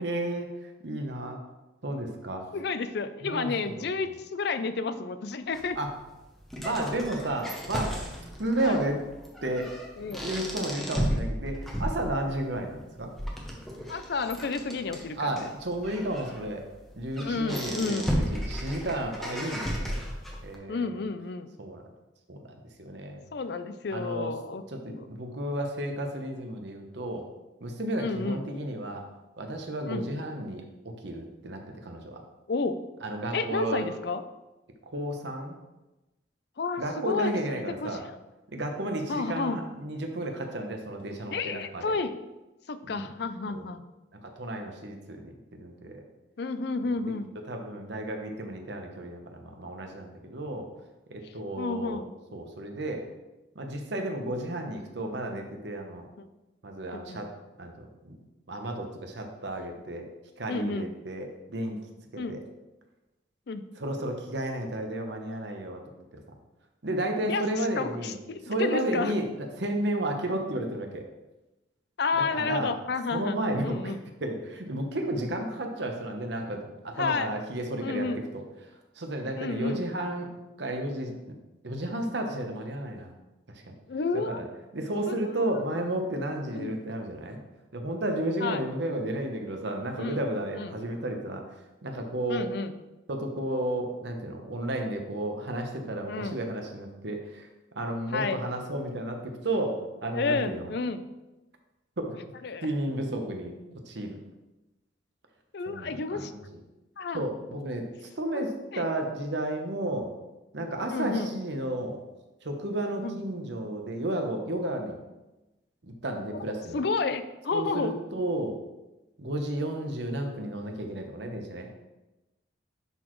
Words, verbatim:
へえ、いいな。どうですか？すごいです。今ね、じゅういちじぐらい寝てますもん、私。あ、まあでもさ、まあ、普通だよねって言う人もいるかもしれないけど、朝何時ぐらいなんですか？朝ろくじ過ぎに起きるから。あ、ちょうどいいかも、それ。じゅういちじにしちじからいいんです。うんうんうん。そうなんですよね。そうなんですよ。あの、ちょっと僕は生活リズムで言うと、娘が基本的には、私はごじはんに起きるってなってて、彼女は。おあの学校え、何歳ですか？こうさん。学校行かなきゃいけないからさ、で学校までいちじかんにじゅっぷんぐらいかかっちゃうんで、その電車乗ってなんかまで。そっか。なんか都内の私立で行ってるんで、うんうんうんうん。多分大学行っても似たような距離だから、まあ、まあ同じなんだけど、えっと、そう、それで、まあ実際でもごじはんに行くと、まだ寝てて、あの、まずあのシャッ、あの、窓とかシャッター上げて、光入れて、電気つけて、そろそろ着替えないとあれだよ、間に合わないよと思ってさ。で、大体それまでに、それまでに洗面を開けろって言われてるわけ。ああ、なるほど。その前に起きて、もう結構時間かかっちゃう人なんで、なんか頭からひげ剃りからやっていくと。そうだよ、だいたいよじはんからよじ、よじはんスタートしないと間に合わないな。確かに。だから、で、そうすると、前もって何時に寝るってなるじゃない？で本当はじゅうじぐらいで目が出ないんだけどさ、なんかうだうだね、始めたりさ、なんかこう、人とこう、なんていうの、オンラインでこう話してたら面白い話になって、あの、もっと話そうみたいになっていくと、あの、なんていうの、睡眠不足に陥る。うわ、よし。そう、僕ね、勤めた時代も、なんか朝しちじの職場の近所でヨガを、ヨガに行ったんで、クラスに。すごい。そうすると、ごじよんじゅうなんぷんに乗んなきゃいけないとかね、電車ね。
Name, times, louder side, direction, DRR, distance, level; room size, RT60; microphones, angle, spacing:
voice 1, 0.0-1.4 1.8-2.4 3.2-3.9 5.8-5.9 6.6-8.0 8.4-9.0 9.4-9.7 10.2-13.1 15.2-16.6 17.0-20.0 20.4-20.9 21.6-21.8 22.3-23.2 23.9-24.3 24.7-27.2 27.6-29.0 29.4-32.2 33.0-33.9 34.9-35.6 36.8-38.0 38.5-42.0 42.8-43.1 43.5-43.7 44.4-46.0 47.5-50.7 51.1-52.0 52.3-53.1 53.5-56.1 56.6-57.3 57.6-58.2 58.5-60.0 60.4-61.8 62.1-62.4 63.8-65.8 66.1-66.2 66.8-68.2 68.4-71.0 72.2-72.7 73.1-73.9 74.2-78.1 78.3-78.4 79.0-80.3 80.6-81.1 81.6-83.1 83.5-83.7 84.3-84.4 84.7-87.4 87.7-91.4 91.8-92.4 93.1-97.5 97.7-100.7 102.0-102.1 102.6-104.2 105.7-106.4 107.1-110.1 110.5-112.0 112.4-115.0 115.8-116.8 117.5-118.5 119.2-121.7, right 1 dB, 60° right, 3 dB, 0.9 m, -32 dB
voice 2, 2.5-5.8 8.6-8.8 10.0-10.3 13.9-15.3 17.2-18.2 20.7-21.5 23.3-25.1 28.0-28.4 29.9-30.0 32.5-32.8 33.3-34.2 36.6-37.3 37.7-38.0 39.1-39.6 41.3-42.2 42.7-43.8 46.4-47.3 51.6-52.1 56.2-56.3 56.9-57.2 60.5-60.9 62.2-62.4 63.5-63.7 67.3-67.5 67.8-69.1 72.0-73.4 73.6-74.0 77.0-77.3 77.8-78.2 79.4-79.8 83.9-84.4 85.1-85.5 86.5-86.8 88.4-88.6 90.0-90.2 90.5-90.7 92.3-92.7 96.1-96.4 98.1-98.4 100.1-101.0 102.4-102.7 105.5-106.3 107.0-107.2 108.3-108.4 108.7-108.8 110.9-111.3 113.0-113.2 116.7-117.9, left 4 dB, 55° left, 11 dB, 0.4 m, -31 dB
sound 1, 5.5-20.5, equal, ahead, 0.8 m, -35 dB
10.5 x 4.1 x 3.1 m, 1.0 s
head